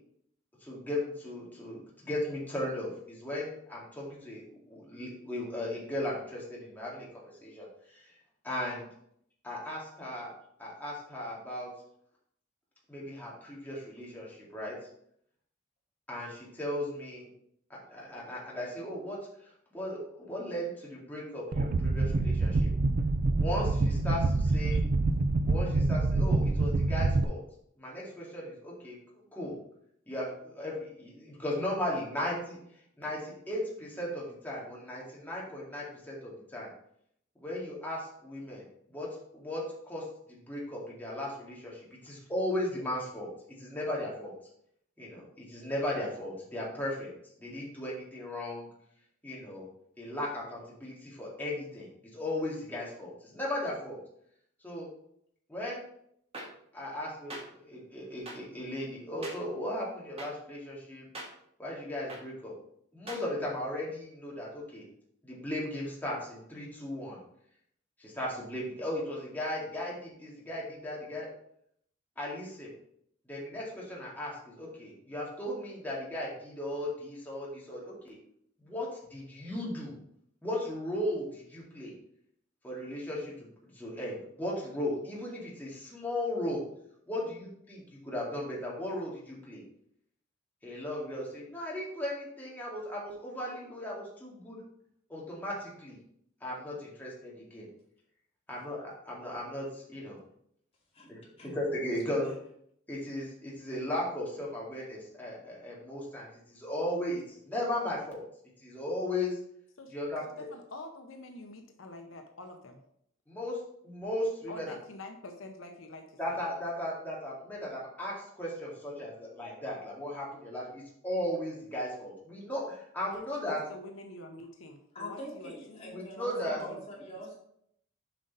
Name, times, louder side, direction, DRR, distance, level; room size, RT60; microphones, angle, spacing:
voice 1, 0.6-4.4 4.7-7.1 7.4-8.0 8.4-8.9 9.4-10.3 10.6-11.7 12.9-14.8 16.1-17.3 17.7-19.2 19.7-22.7 23.3-24.8 25.5-27.4 27.8-29.0 29.3-29.6 30.1-32.6 33.0-36.7 37.4-43.3 43.6-44.3 45.0-47.1 47.4-48.7 49.2-49.7 50.0-54.0 54.6-54.9 55.5-55.8 56.7-61.0 61.6-62.5 62.9-64.9 65.2-67.2 68.0-71.3 72.2-72.7 73.3-78.2 78.6-79.9 80.4-81.9 82.6-83.5 83.8-86.6 87.1-89.6 90.6-94.6 95.1-96.0 96.4-97.7 98.5-100.2 101.1-101.2 101.4-102.3 102.9-108.2 108.6-109.4 109.9-110.2 113.3-113.6 113.8-114.7 116.2-123.6 125.9-126.6, left 1 dB, 10° left, -5 dB, 2.1 m, -36 dB
sound 1, 21.5-27.2, right 3 dB, 45° right, 0.4 m, -26 dB
sound 2, 56.3-56.5 57.3-57.4 58.3-58.4 59.2-59.4 60.2-60.3 61.1-61.3 62.1-62.2 63.1-63.2, right 2 dB, 30° right, 1.7 m, -40 dB
voice 2, 102.0-102.3 124.9-127.4, left 1 dB, 30° left, -3 dB, 2.4 m, -44 dB
voice 3, 109.8-112.8 114.5-116.4 123.1-123.4 123.7-126.0 126.4-126.8, left 2 dB, 80° left, 4 dB, 0.8 m, -47 dB
7.6 x 5.4 x 4.0 m, 0.70 s
head